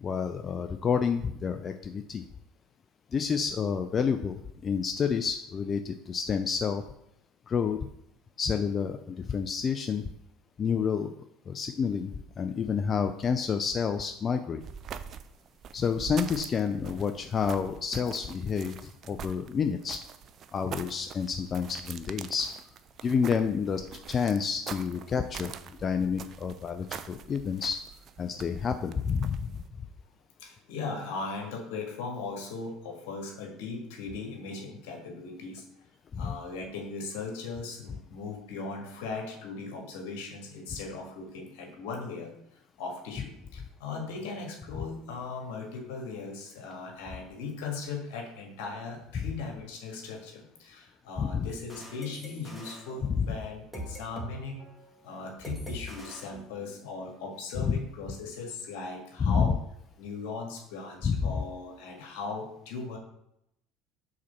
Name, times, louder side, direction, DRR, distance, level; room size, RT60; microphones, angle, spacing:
voice 1, 0.0-2.2 3.1-6.8 7.5-7.8 8.4-10.0 10.6-11.1 11.5-12.1 12.4-14.6 15.7-18.8 19.0-20.0 20.5-22.5 23.0-25.5 25.8-27.8 28.2-29.6 36.1-36.3 49.1-49.2 51.2-51.5 53.2-53.3 57.6-57.8 59.2-59.6 61.0-61.3, left 6 dB, 35° left, 8 dB, 0.4 m, -29 dB
sound 1, 14.6-29.7, right 8 dB, 50° right, 0.5 m, -44 dB
voice 2, 30.4-35.6 36.2-42.4 42.8-54.7 55.0-59.6 60.0-63.0, left 4 dB, 75° left, 1 dB, 1.9 m, -38 dB
sound 2, 51.5-54.3 54.6-54.9 55.4-57.0, equal, ahead, 2.0 m, -43 dB
4.9 x 4.2 x 5.9 m, 0.78 s
hypercardioid pair, 80°, 0 cm